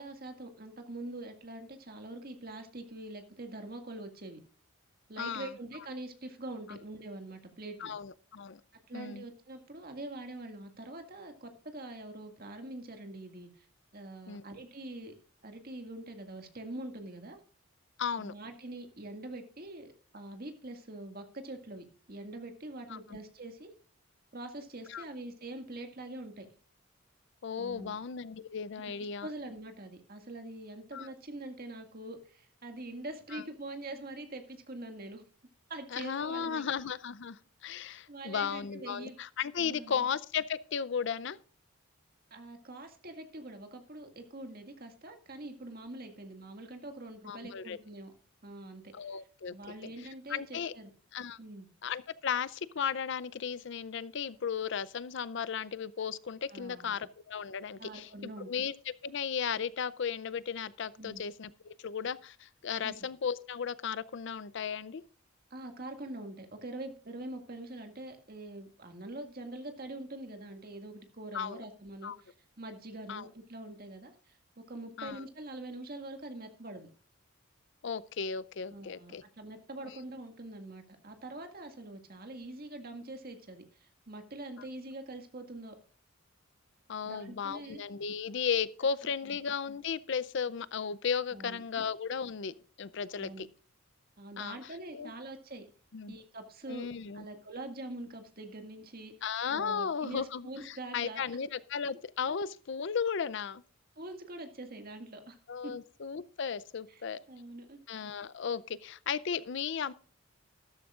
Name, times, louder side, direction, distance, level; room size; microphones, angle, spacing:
voice 1, 0.0-4.4 5.1-7.9 8.9-13.7 13.9-15.1 15.4-17.4 18.2-23.7 24.3-26.5 27.6-28.0 28.8-28.9 29.2-35.2 35.7-36.7 38.1-39.2 39.6-40.1 42.3-48.1 48.4-49.2 49.5-50.9 51.4-51.7 56.5-57.1 57.8-58.5 61.0-61.2 62.8-63.0 65.5-76.9 78.7-85.8 87.0-87.8 89.2-89.4 91.3-91.9 93.1-93.4 94.2-95.6 96.1-96.9 97.1-99.1 99.6-101.3 104.0-105.4 105.6-105.7 106.9-107.8, right 2 dB, 45° right, 2.0 m, -44 dB
voice 2, 5.2-5.5 6.7-6.8 7.8-8.6 8.9-9.2 14.3-14.4 18.0-18.3 22.9-23.0 24.9-25.0 27.4-29.3 30.9-31.1 33.3-33.4 35.9-41.4 47.3-47.8 48.9-49.6 50.3-50.7 51.1-51.4 51.8-65.0 71.3-71.6 72.0-72.2 73.1-73.3 75.0-75.2 77.8-79.2 79.8-80.0 86.9-93.5 94.4-95.1 95.9-96.1 96.7-97.2 99.2-103.6 105.5-107.2 107.9-109.9, left 7 dB, 60° left, 0.5 m, -35 dB
13.0 x 13.0 x 2.4 m
head